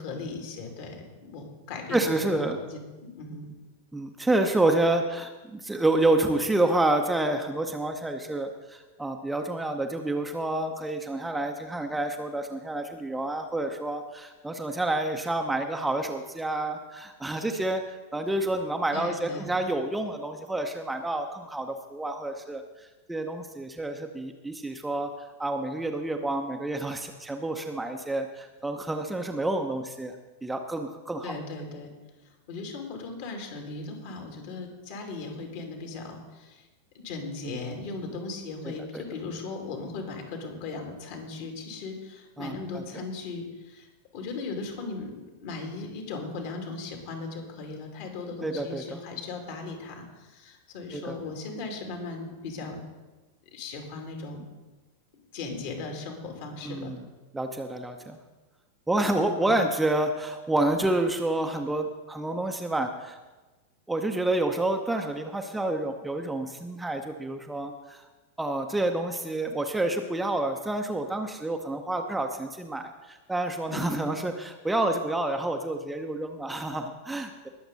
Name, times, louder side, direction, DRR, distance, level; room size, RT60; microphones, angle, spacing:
voice 1, 0.0-3.5 18.9-19.6 31.2-31.9 32.2-36.7 36.9-52.8 53.5-54.4 55.3-57.0 59.2-59.6 73.7-74.2, left 3 dB, 50° left, 3 dB, 2.6 m, -38 dB
voice 2, 1.9-2.6 3.9-22.6 23.1-25.1 25.4-30.1 30.4-31.3 37.4-37.6 38.9-39.0 42.4-43.0 48.4-49.0 50.9-51.1 56.6-57.0 57.3-58.2 58.9-63.2 63.9-68.0 68.4-77.5, right 2 dB, 5° right, 4 dB, 0.8 m, -28 dB
20.5 x 7.1 x 4.0 m, 1.2 s
figure-of-eight pair, 90°, 0 cm